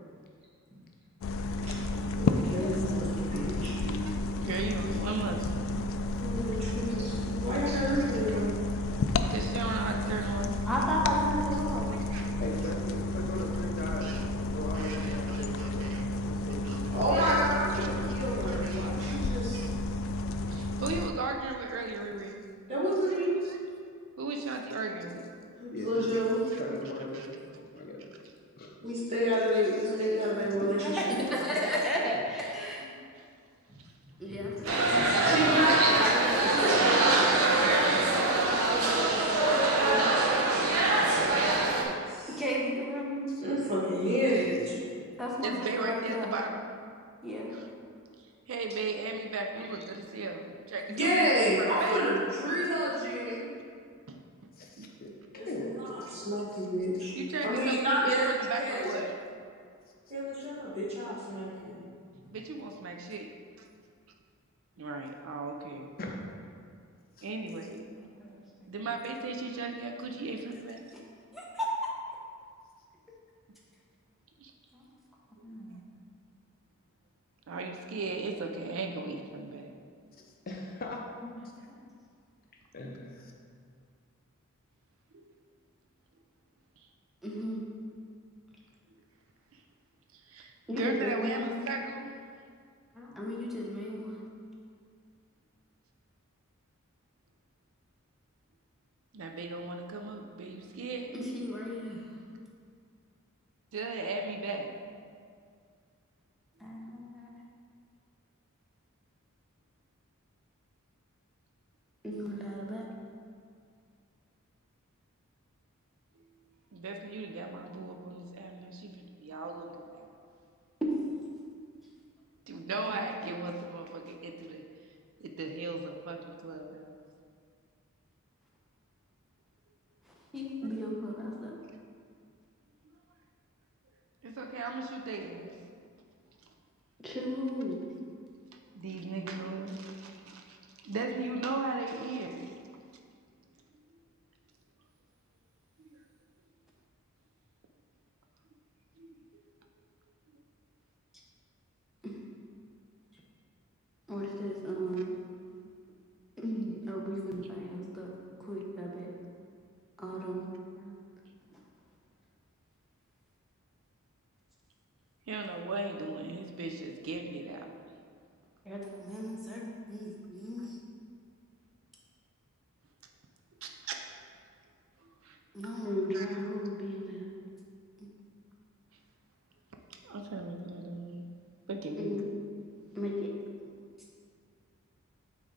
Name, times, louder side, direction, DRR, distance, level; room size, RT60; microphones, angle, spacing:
Light Rain Home, 1.2-21.1, left 2 dB, 65° left, 0.3 m, -32 dB
voice 1, 2.1-4.0 6.2-8.6 9.2-9.3 16.9-19.6 22.7-23.3 25.6-26.4 28.8-31.0 35.2-40.3 41.6-41.7 42.1-42.3 43.4-44.8 50.9-53.5 55.3-57.2 57.4-58.2 58.6-59.0 60.1-61.8, equal, 30° right, -7 dB, 1.6 m, -30 dB
voice 2, 3.9-5.6 8.0-8.4 9.3-10.6 11.9-12.3 12.6-12.7 14.0-14.3 14.7-16.0 16.6-16.8 17.2-17.4 17.7-17.9 18.5-19.2 19.5-19.7 20.5-22.5 23.5-23.6 24.2-25.4 26.0-26.1 26.5-26.6 27.1-27.3 33.2-33.3 33.8-33.9 34.8-35.3 41.9-42.0 45.4-46.7 47.5-47.7 48.2-50.9 51.4-52.0 54.1-54.3 54.8-54.9 57.2-59.1 62.3-63.3 64.8-65.9 67.2-67.9 68.7-70.9 74.4-74.5 77.5-79.7 85.1-85.3 89.5-89.6 90.1-92.2 99.1-101.2 103.7-104.7 116.7-120.1 122.5-124.6 125.2-127.0 134.2-135.5 138.7-140.6 140.8-142.5 145.8-146.0 149.0-149.1 165.3-167.7 170.6-170.7 173.6-174.1 175.0-175.4 176.1-176.3 179.9-181.3 181.7-182.2, right 3 dB, 65° right, 4 dB, 0.4 m, -37 dB
voice 3, 10.7-11.9 30.6-33.0 34.2-37.0 41.5-41.6 42.3-43.2 45.2-46.3 47.2-47.5 67.4-67.6 67.9-68.9 70.9-71.0 71.3-71.9 74.7-74.9 75.4-75.8 81.2-81.5 82.9-83.0 87.2-87.6 90.7-91.6 92.9-94.2 101.1-102.1 106.6-107.3 112.0-112.8 122.9-123.0 130.1-131.6 137.0-137.8 152.0-152.2 154.1-155.1 156.4-158.1 158.4-159.1 160.0-161.0 168.6-170.8 175.5-177.3 178.0-178.1 182.0-182.3 182.9-183.3, equal, ahead, -4 dB, 0.8 m, -35 dB
voice 4, 12.4-15.9 16.2-18.1 24.4-24.6 25.7-28.0 28.6-28.8 29.7-29.9 44.5-44.6 54.6-56.2 56.5-56.7 66.0-66.3 67.2-67.3 80.5-81.1 82.7-83.3, left 1 dB, 45° left, 0 dB, 0.7 m, -40 dB
sound 1, 34.7-41.8, right 2 dB, 80° right, 0.9 m, -25 dB
8.5 x 3.6 x 4.0 m, 2.2 s
head